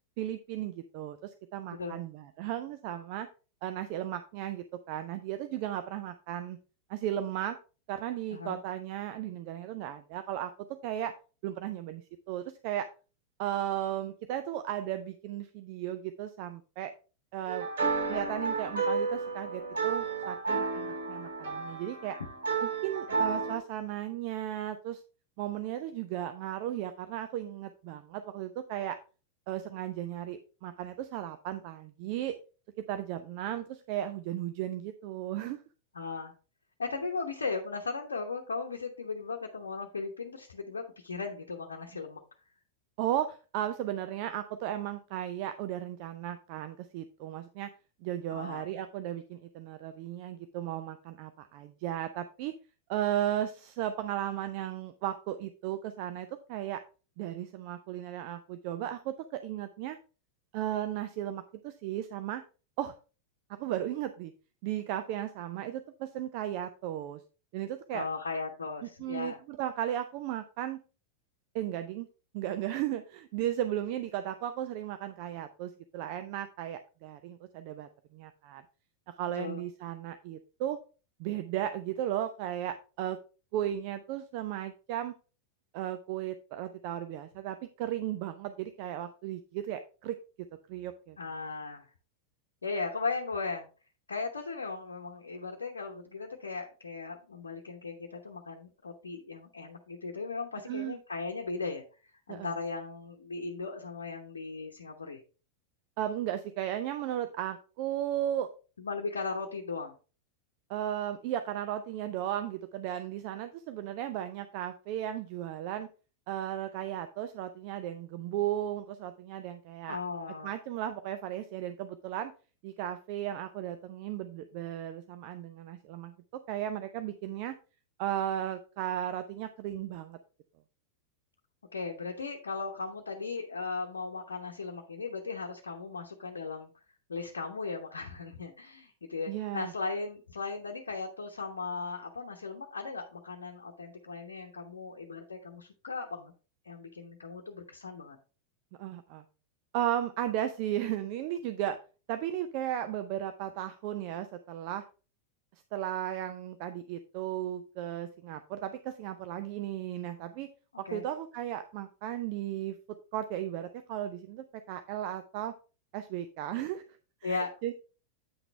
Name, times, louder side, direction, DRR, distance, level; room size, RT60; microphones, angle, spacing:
voice 1, 0.2-3.3 3.6-6.6 6.9-7.6 7.9-10.5 10.8-11.1 11.4-12.0 12.3-12.9 13.4-16.9 17.3-17.7 18.1-22.2 22.6-25.0 25.4-29.0 29.5-32.4 32.8-35.6 43.0-47.7 48.0-52.5 52.9-56.8 57.2-60.0 60.5-62.4 62.8-62.9 63.5-64.3 64.6-67.2 67.5-68.1 69.0-70.8 71.5-72.1 72.3-78.6 79.1-80.8 81.2-83.2 83.5-85.1 85.7-90.2 90.7-91.2 100.7-101.0 102.3-102.5 106.0-108.5 110.7-115.9 116.3-120.0 120.4-122.3 122.6-127.5 128.0-130.2 139.3-139.7 148.8-149.2 149.7-151.8 152.1-154.8 155.7-160.5 160.8-165.5 165.9-166.8 167.2-167.7, right 12 dB, 45° right, 9 dB, 0.5 m, -35 dB
voice 2, 1.7-2.0 8.3-8.6 22.1-22.4 35.9-36.3 36.8-42.2 48.3-48.7 67.9-69.4 79.3-79.6 91.2-91.9 92.6-93.7 94.1-101.8 102.3-105.2 108.8-109.9 119.9-120.5 131.7-136.7 137.1-146.3 146.6-148.2 160.8-161.0 167.2-167.5, left 4 dB, 70° left, 0 dB, 0.9 m, -37 dB
sound 1, 17.5-23.6, right 4 dB, 65° right, 4.7 m, -32 dB
8.7 x 5.9 x 3.2 m, 0.35 s
figure-of-eight pair, 90°, 0 cm